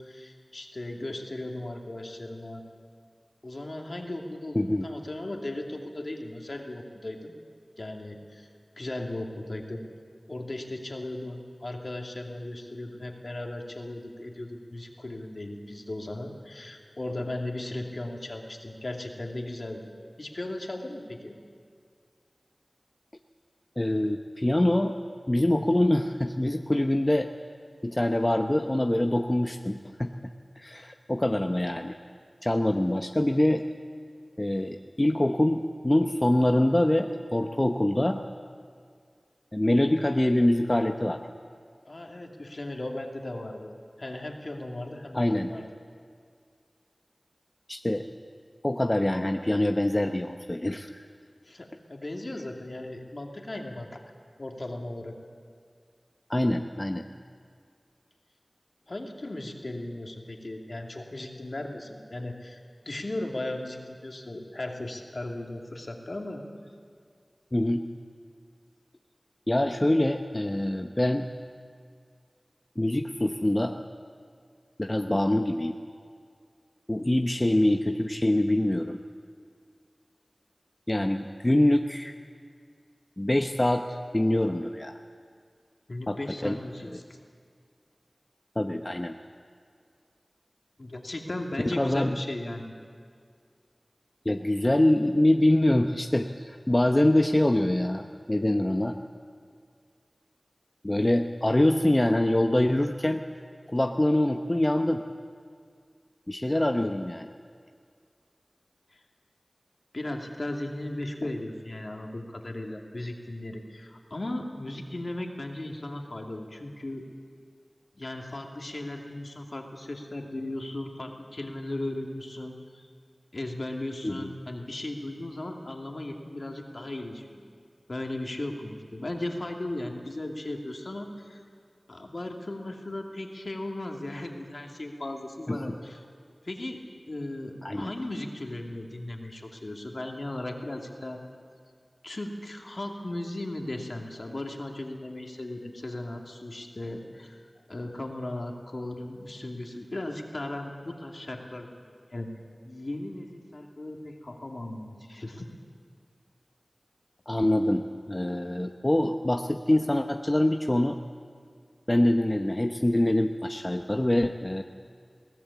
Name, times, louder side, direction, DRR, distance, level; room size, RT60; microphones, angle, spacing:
voice 1, 0.0-2.6 3.4-7.3 7.8-8.5 8.8-9.8 10.3-19.8 20.2-21.4 41.9-43.7 44.0-45.6 51.5-54.0 54.4-55.2 58.9-62.6 62.9-66.4 85.9-87.0 90.8-92.7 109.9-117.1 118.0-122.9 123.3-127.4 127.9-131.4 131.9-136.0 136.4-141.2 142.0-152.3 152.6-155.5, left 1 dB, 65° left, 2 dB, 2.5 m, -37 dB
voice 2, 4.5-4.9 23.8-24.9 25.3-27.3 27.8-30.1 30.6-32.0 32.4-33.6 34.4-38.2 39.5-41.2 45.1-45.5 47.7-48.0 48.6-51.1 56.3-57.0 67.5-67.8 69.5-71.3 72.8-73.7 74.8-75.8 76.9-79.0 80.9-82.1 83.2-84.9 86.1-86.6 86.8-87.0 88.6-89.2 91.6-92.2 94.2-99.0 100.8-103.2 103.7-105.0 106.3-107.3 124.0-124.3 135.5-135.6 137.6-137.9 157.3-161.0 161.9-164.6, left 1 dB, 30° left, 5 dB, 0.8 m, -25 dB
22.0 x 17.0 x 8.4 m, 2.1 s
wide cardioid pair, 40°, 0 cm